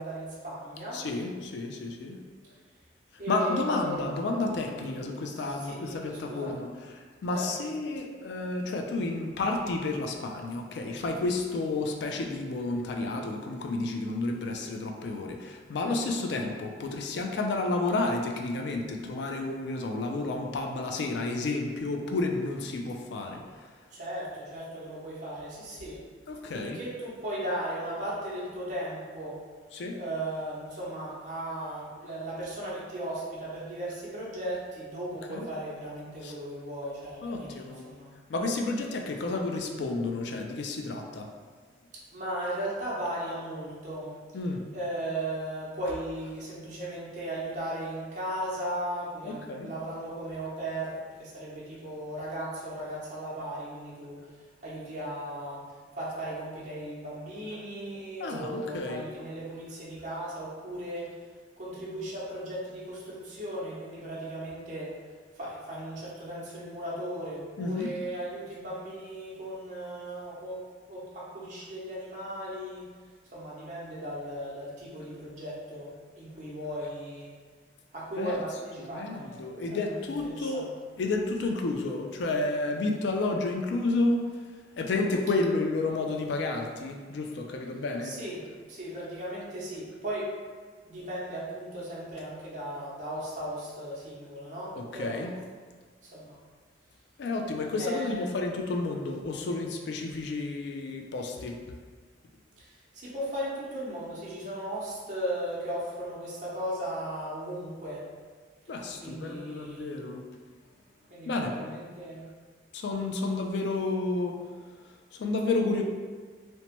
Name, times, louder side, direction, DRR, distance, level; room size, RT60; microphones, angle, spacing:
voice 1, 0.0-1.1 3.2-4.0 4.8-5.0 5.3-6.5 7.3-7.5 23.9-26.0 26.5-29.4 30.0-38.1 42.1-44.2 44.7-61.1 61.6-64.9 65.3-72.9 73.3-75.9 76.1-77.3 77.9-79.4 79.7-80.7 88.0-90.3 90.8-95.3 96.0-96.4 97.8-98.3 102.6-108.0 109.0-109.9 111.1-112.3, right 1 dB, 40° right, -8 dB, 0.7 m, -37 dB
voice 2, 0.9-2.2 3.1-6.7 6.9-23.8 26.3-26.8 29.7-30.0 35.3-35.5 36.2-36.3 37.2-37.8 38.3-41.3 44.3-44.6 49.2-49.7 58.2-59.0 67.6-67.9 78.2-78.4 78.8-80.7 81.0-84.5 84.8-88.1 94.7-95.3 97.2-101.6 108.7-110.2 111.3-111.6 112.7-114.4 114.8-115.8, left 2 dB, 60° left, 3 dB, 0.3 m, -31 dB
2.9 x 2.1 x 2.9 m, 1.5 s
head